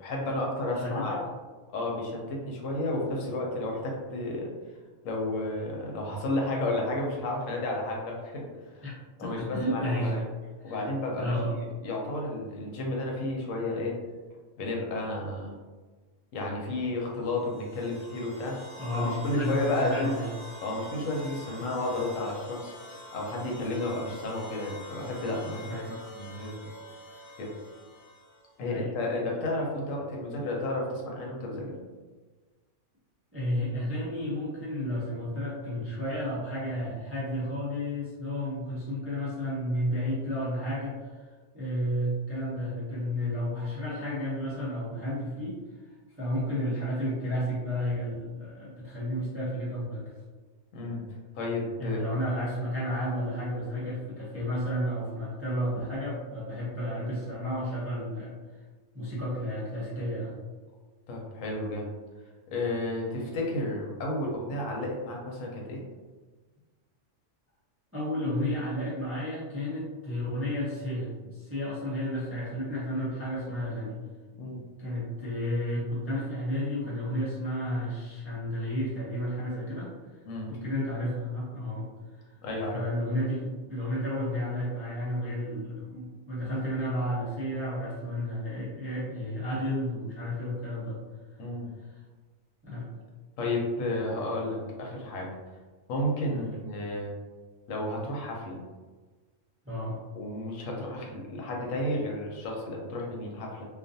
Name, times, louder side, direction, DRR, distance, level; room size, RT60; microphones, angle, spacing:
voice 1, 0.0-1.2 1.7-4.5 5.0-8.9 9.2-10.2 10.6-13.9 14.6-15.5 16.3-18.6 18.9-20.1 20.6-22.7 23.1-26.7 27.4-27.5 28.6-31.6 50.7-51.0 51.3-52.0 61.1-61.8 62.5-65.8 74.4-74.6 80.3-80.5 82.4-82.8 91.4-91.7 93.4-95.3 95.9-97.1 97.7-98.6 100.1-103.7, left 1 dB, 85° left, -1 dB, 1.0 m, -32 dB
voice 2, 0.7-1.2 8.8-8.9 9.2-10.1 10.6-10.8 11.2-11.5 18.8-20.4 21.5-21.6 25.7-26.0 28.6-28.9 33.3-41.2 41.5-45.6 46.2-50.0 51.8-58.3 58.9-60.3 67.9-74.0 74.8-79.9 80.5-81.9 82.3-82.4 82.7-91.0 91.8-91.9 92.6-92.9 96.3-96.6 99.6-100.0, equal, 20° right, -8 dB, 0.3 m, -32 dB
sound 1, 17.3-28.5, equal, 40° left, 0.8 m, -46 dB
2.4 x 2.2 x 2.6 m, 1.3 s
omnidirectional pair, 1.3 m